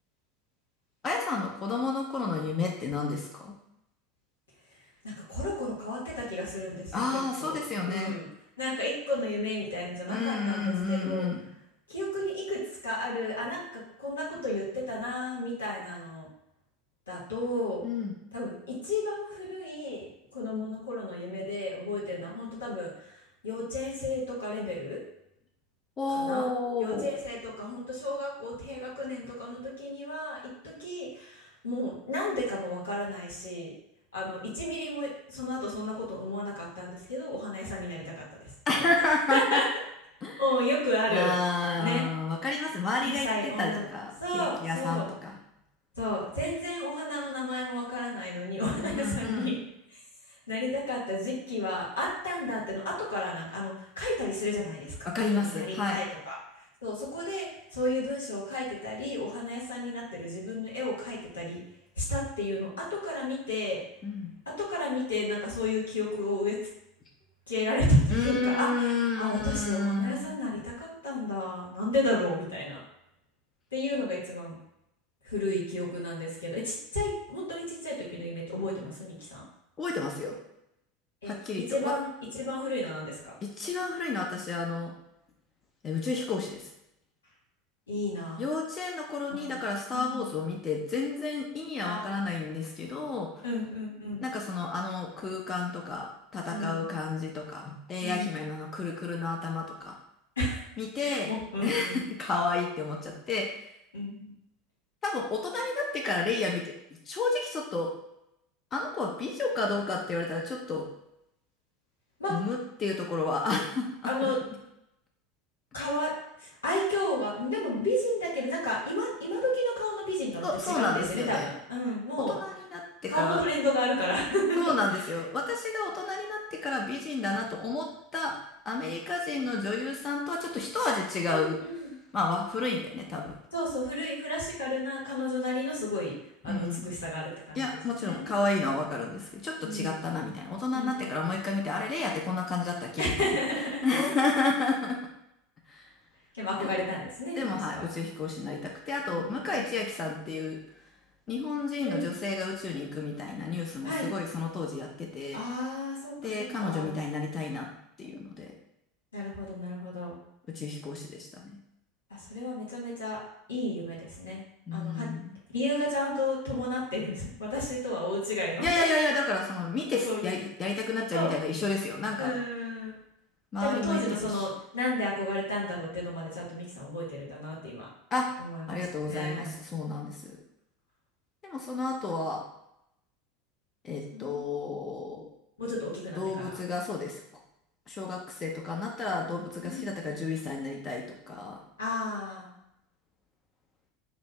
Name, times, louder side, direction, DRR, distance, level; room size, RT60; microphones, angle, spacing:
voice 1, 1.0-3.5 6.9-8.1 10.1-11.5 17.8-18.1 26.0-27.1 38.7-39.6 40.2-40.4 41.1-45.4 48.6-49.5 55.0-56.0 64.0-64.3 68.1-70.3 79.8-80.4 81.2-81.9 83.4-84.9 85.8-86.7 88.4-93.4 94.2-99.9 100.8-101.3 101.6-103.5 105.0-106.7 107.1-107.9 108.7-110.9 112.3-114.3 120.4-121.5 122.3-123.4 124.6-131.6 132.1-133.4 136.4-137.0 137.6-143.4 143.8-145.0 145.7-145.9 146.6-146.8 147.4-150.6 151.3-155.4 156.2-157.7 158.0-158.5 160.5-161.4 164.7-165.4 168.6-172.3 173.5-174.5 178.1-178.3 178.7-180.4 181.4-182.4 183.8-185.3 186.2-187.2 187.9-191.6, left 4 dB, 35° left, 0 dB, 0.8 m, -31 dB
voice 2, 5.0-8.3 8.6-11.3 11.9-16.3 17.1-17.8 18.3-20.0 20.3-23.1 23.4-25.0 26.1-26.5 26.8-33.7 34.1-38.9 39.3-39.6 40.4-41.3 41.8-42.1 43.0-43.9 44.2-45.1 46.0-49.6 49.9-50.0 50.5-56.3 56.8-61.6 61.9-63.8 64.5-66.6 67.5-72.8 73.7-74.5 75.2-79.4 81.2-81.3 81.7-83.3 87.9-88.4 89.3-89.6 89.9-90.3 91.8-92.1 93.4-94.2 96.5-96.9 98.0-98.4 100.4-100.6 101.0-102.0 103.9-104.2 112.2-112.4 114.0-114.4 115.7-116.1 116.4-120.5 120.7-122.4 123.1-124.6 131.3-131.9 133.5-136.1 136.4-137.7 138.0-138.3 139.6-140.0 140.7-141.4 143.0-144.2 146.3-147.9 149.1-149.8 151.8-152.0 153.8-154.1 155.3-157.0 159.1-160.2 162.1-163.2 163.5-164.4 164.7-165.1 165.5-168.8 170.0-170.3 171.1-171.3 172.2-172.9 173.6-177.9 178.4-179.5 184.1-184.4 185.6-186.6 189.6-189.8 191.8-192.5, left 1 dB, 90° left, -4 dB, 1.4 m, -32 dB
5.9 x 2.1 x 3.4 m, 0.81 s
hypercardioid pair, 80°, 0 cm